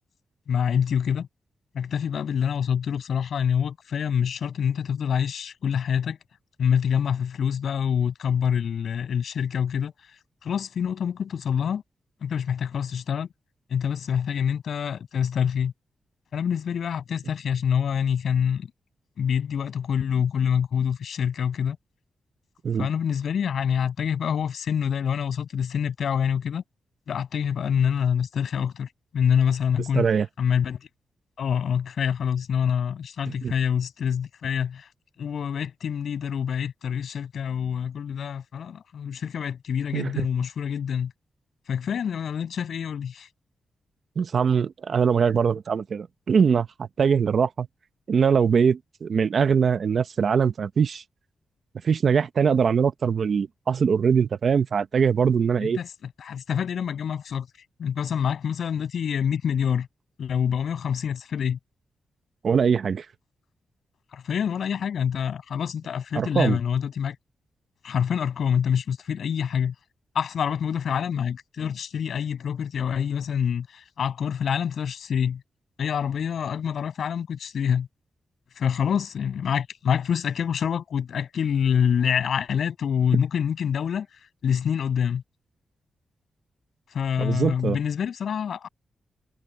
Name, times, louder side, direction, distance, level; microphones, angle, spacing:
voice 1, 0.5-1.3 1.7-6.2 6.6-9.9 10.4-11.8 12.2-13.3 13.7-15.7 16.3-18.7 19.2-21.8 22.8-26.6 27.1-28.9 29.1-30.1 30.4-30.9 31.4-34.9 35.2-41.1 41.7-43.3 55.6-55.9 56.2-57.5 57.8-59.9 60.2-61.6 64.1-67.2 67.8-69.7 70.1-75.4 75.8-77.9 78.6-84.1 84.4-85.2 86.9-88.7, left 8 dB, 75° left, 7.7 m, -26 dB
voice 2, 29.9-30.3 33.4-33.5 39.9-40.3 44.2-47.7 48.1-51.0 51.8-55.8 62.4-63.0 66.2-66.6 83.1-83.2 87.2-87.8, right 6 dB, 60° right, 1.0 m, -22 dB
cardioid pair, 80°, 0 cm